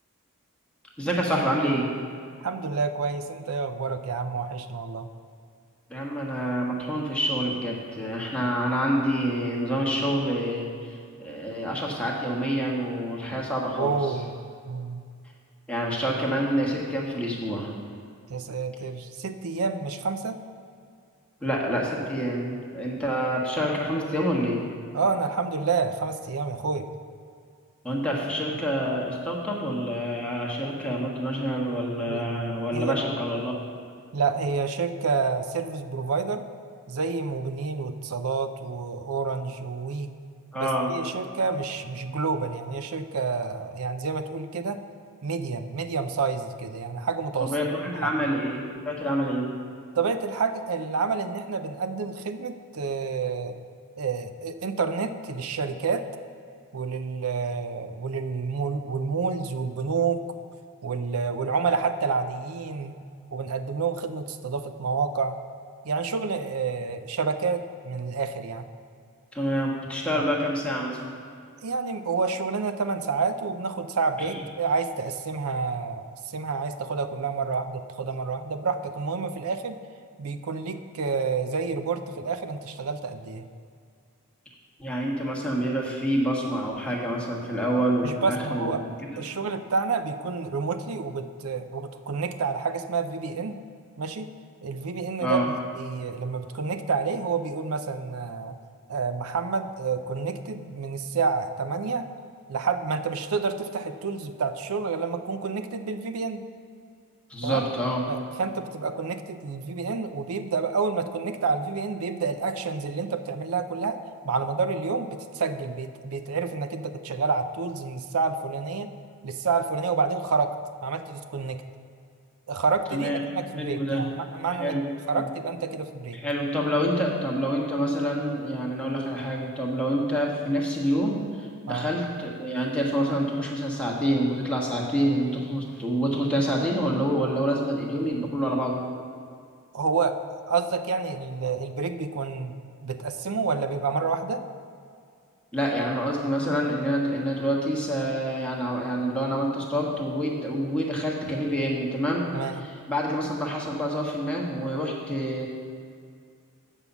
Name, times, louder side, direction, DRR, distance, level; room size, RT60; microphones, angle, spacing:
voice 1, 1.0-1.9 5.9-14.0 15.7-17.7 21.4-24.6 27.8-33.5 40.5-40.9 47.4-49.5 69.3-71.1 74.2-74.4 84.8-89.2 95.2-95.5 107.3-108.1 122.9-123.2 123.5-124.0 124.6-124.9 125.1-125.3 126.1-138.8 145.5-155.5, equal, 5° left, -3 dB, 1.3 m, -27 dB
voice 2, 2.4-5.1 13.8-14.4 14.6-15.0 18.3-20.4 24.9-26.9 32.1-32.2 32.7-33.0 34.1-36.4 36.9-40.1 40.5-44.8 45.2-47.7 48.0-48.1 49.9-53.6 54.0-56.0 56.7-60.2 60.8-63.0 63.3-65.4 65.8-68.7 70.1-70.2 71.6-79.8 80.2-83.5 88.0-88.8 89.2-93.6 94.0-94.3 94.6-98.5 98.9-102.0 102.5-106.4 107.4-107.6 108.1-114.0 114.2-118.9 119.2-120.6 120.8-121.6 122.5-124.8 125.1-126.2 131.7-131.9 139.7-144.4 152.3-152.6, right 5 dB, 70° right, 10 dB, 0.5 m, -28 dB
8.1 x 5.4 x 7.1 m, 2.2 s
head